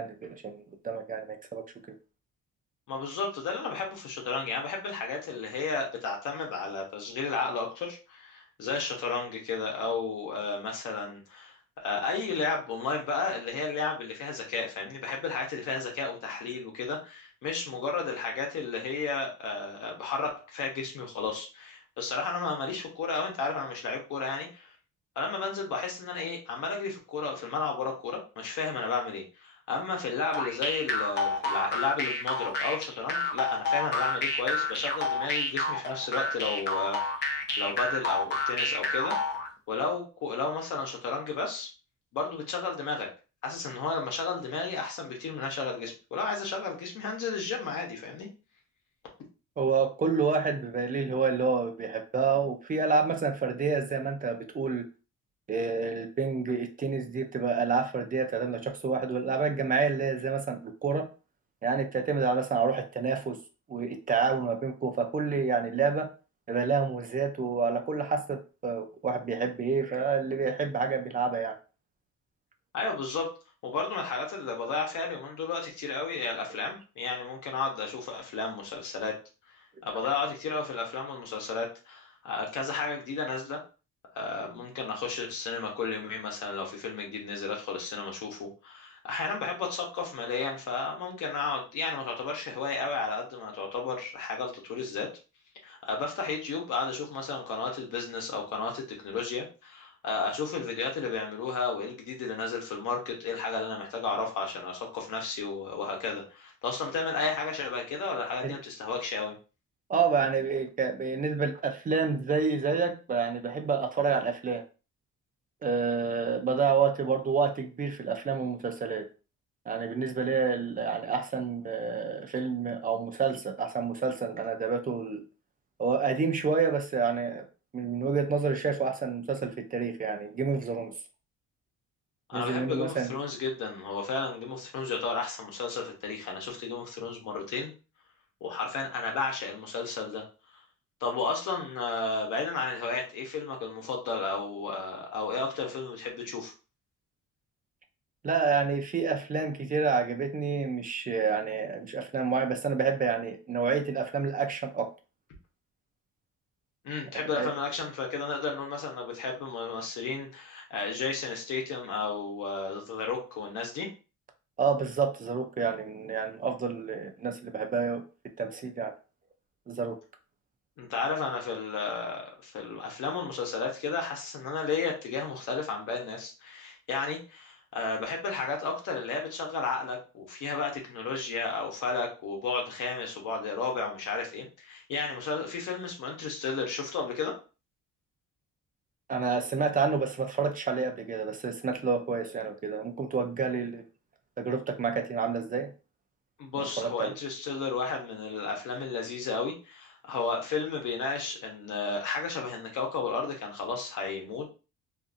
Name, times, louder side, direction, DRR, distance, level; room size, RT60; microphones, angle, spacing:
voice 1, 0.0-1.6 49.6-54.8 55.5-61.1 61.6-63.4 63.7-66.1 66.5-71.5 108.4-108.5 109.9-114.6 115.6-119.0 119.7-125.2 125.8-127.4 127.7-130.9 132.3-133.1 148.2-154.9 157.2-157.5 164.6-168.0 168.4-168.9 169.7-170.0 189.1-193.8 194.4-195.7 196.6-197.1, right 5 dB, 30° right, 6 dB, 0.4 m, -29 dB
voice 2, 2.9-24.7 25.2-39.2 39.7-41.7 42.1-43.1 43.4-48.3 72.7-73.3 73.6-79.2 79.8-83.6 84.1-95.1 95.6-109.3 132.3-137.7 138.4-140.2 141.0-146.5 156.8-163.9 170.8-187.3 196.4-204.5, left 4 dB, 85° left, 1 dB, 0.9 m, -33 dB
sound 1, 30.3-39.5, left 3 dB, 35° left, 0.6 m, -29 dB
2.6 x 2.4 x 2.5 m, 0.33 s
cardioid pair, 125°, 30 cm